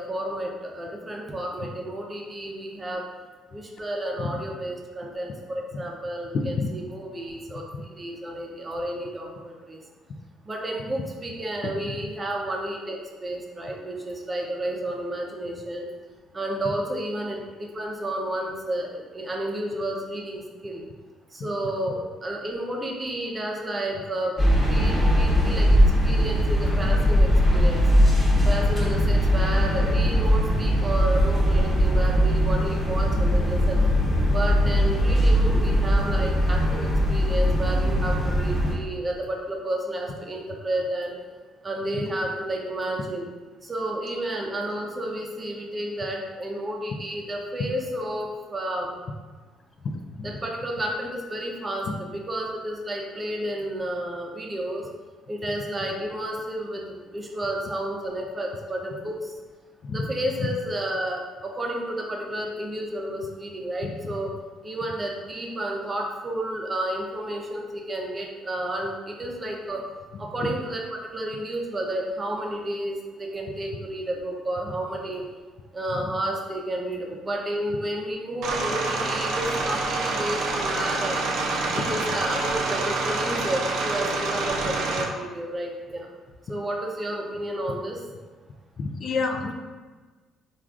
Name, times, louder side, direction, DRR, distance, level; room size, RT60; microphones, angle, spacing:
voice 1, 0.0-3.1 3.5-7.6 8.0-9.8 10.5-15.9 16.3-20.8 21.3-24.4 24.6-25.7 26.0-27.8 28.4-33.8 34.3-41.1 41.6-43.3 43.6-48.9 50.2-51.9 52.1-54.9 55.3-59.2 59.9-64.3 64.6-69.9 70.2-75.2 75.7-81.2 81.7-86.1 86.5-88.0, right 1 dB, 25° right, 0 dB, 0.6 m, -31 dB
voice 2, 6.3-6.7 11.6-11.7 49.8-50.3 59.8-60.0 63.8-63.9 70.4-70.5 81.7-81.8 88.8-89.5, left 4 dB, 55° left, 4 dB, 0.3 m, -29 dB
sound 1, 24.4-38.7, equal, 10° left, 1.0 m, -20 dB
sound 2, 78.4-85.0, right 3 dB, 75° right, 0.4 m, -27 dB
3.3 x 2.4 x 2.4 m, 1.4 s
supercardioid pair, 80°, 0 cm